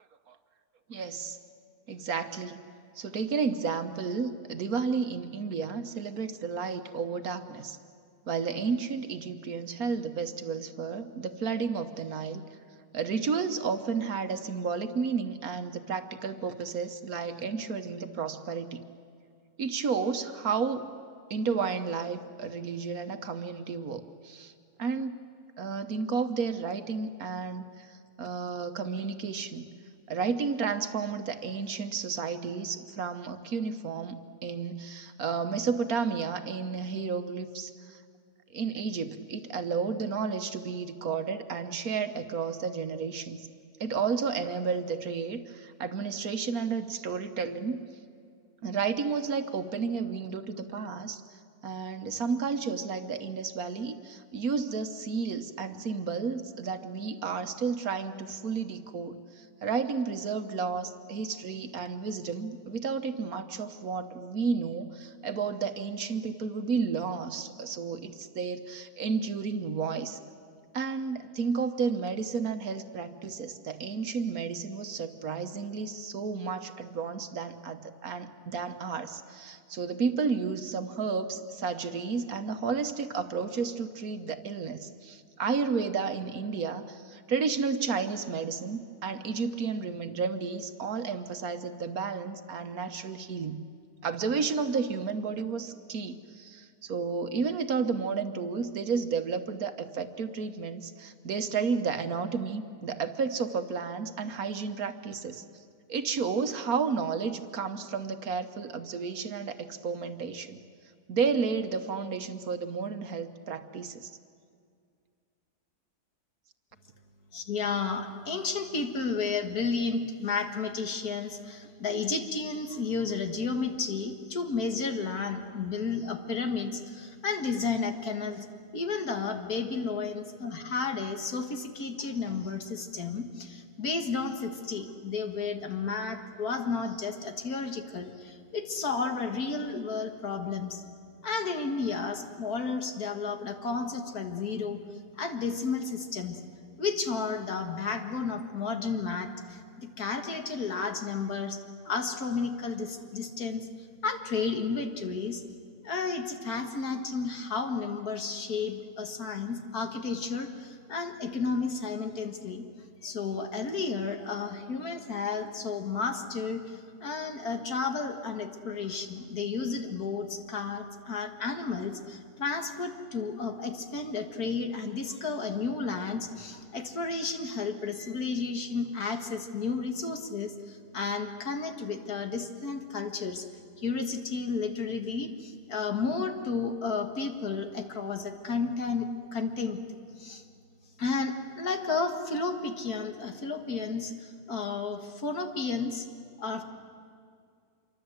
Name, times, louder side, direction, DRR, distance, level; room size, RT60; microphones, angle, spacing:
voice 1, 0.9-1.4 1.9-2.6 2.9-7.8 8.3-12.4 12.9-18.8 19.6-20.8 21.3-24.5 24.8-25.2 25.6-29.6 30.1-38.0 38.5-43.5 43.8-47.8 48.6-51.2 51.6-70.2 70.7-93.6 94.0-105.4 105.9-110.6 111.1-114.1, right 5 dB, 65° right, 9 dB, 1.5 m, -32 dB
voice 2, 117.3-128.5 128.7-140.8 141.2-144.8 145.2-146.4 146.8-151.6 151.8-153.7 154.0-155.4 155.8-162.7 163.0-183.5 183.8-189.8 190.2-190.4 191.0-196.1 196.4-196.6, left 4 dB, 70° left, 5 dB, 2.2 m, -32 dB
26.5 x 23.5 x 8.1 m, 2.3 s
omnidirectional pair, 1.7 m